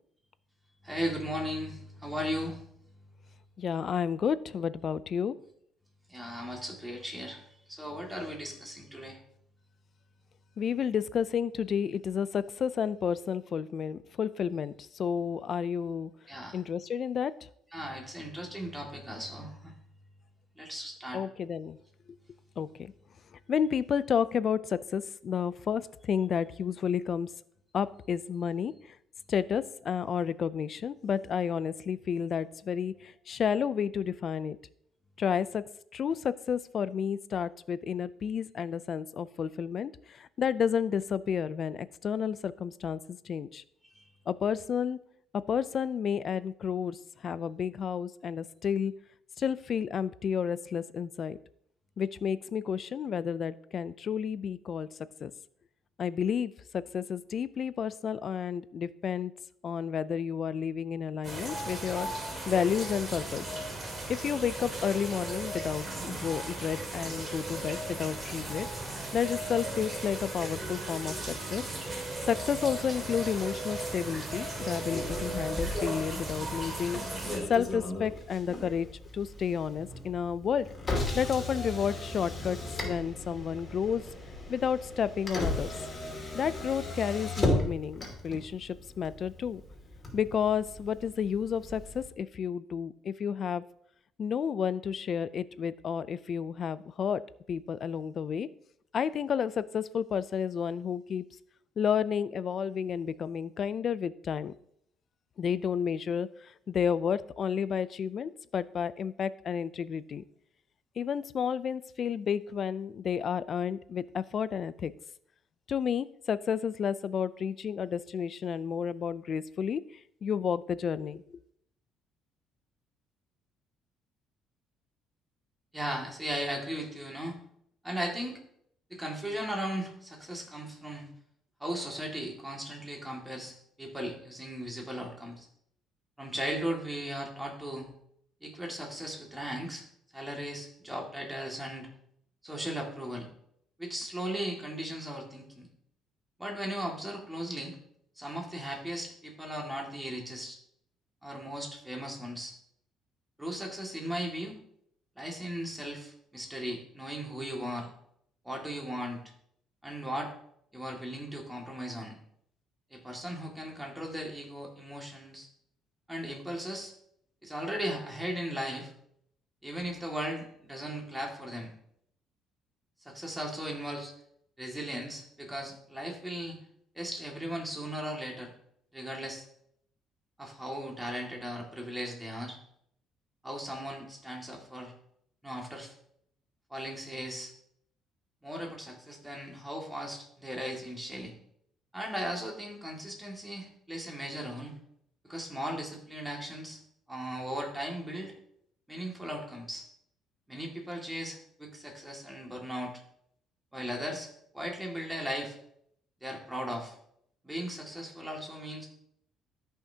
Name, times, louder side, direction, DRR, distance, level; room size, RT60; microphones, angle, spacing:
voice 1, 0.8-2.7 6.1-9.2 16.3-16.6 17.7-19.8 20.6-21.2 43.9-44.1 125.7-127.4 127.8-128.4 128.9-131.1 131.6-135.5 136.2-137.9 138.4-139.8 140.1-141.9 142.4-143.3 143.8-145.7 146.4-147.8 148.2-150.6 151.2-152.6 153.4-154.6 155.2-157.9 158.4-159.2 159.8-160.3 160.7-162.2 162.9-165.5 166.1-166.9 167.4-168.9 169.6-171.7 173.0-174.1 174.6-176.6 176.9-178.5 178.9-179.4 180.4-182.6 183.4-184.9 185.4-185.9 186.7-187.5 188.4-191.3 191.9-194.8 195.2-196.8 197.1-198.3 198.9-199.9 200.5-203.0 203.7-205.6 206.2-207.0 207.4-208.9, equal, 5° right, -1 dB, 2.1 m, -37 dB
voice 2, 3.6-5.4 10.6-16.1 16.5-17.3 21.1-21.8 22.6-22.9 23.5-27.3 27.7-29.0 29.3-34.6 35.2-35.6 35.9-43.6 44.3-45.0 45.3-48.9 49.4-51.4 52.0-54.9 55.2-55.3 56.0-59.3 59.6-63.4 64.1-68.7 69.1-71.6 72.3-77.0 77.5-78.9 79.1-80.7 81.1-82.6 82.8-84.0 84.5-85.7 86.3-89.6 90.1-93.6 94.2-97.2 97.5-98.5 98.9-101.2 101.8-104.5 105.4-110.2 111.0-114.9 115.7-119.8 120.2-121.2, left 7 dB, 45° left, 16 dB, 0.4 m, -31 dB
sound 1, 61.2-77.4, right 1 dB, 30° right, 2.3 m, -36 dB
Motor vehicle (road), 74.9-92.1, left 1 dB, 25° left, 2.4 m, -36 dB
13.5 x 5.7 x 2.8 m, 0.71 s
cardioid pair, 120°, 0 cm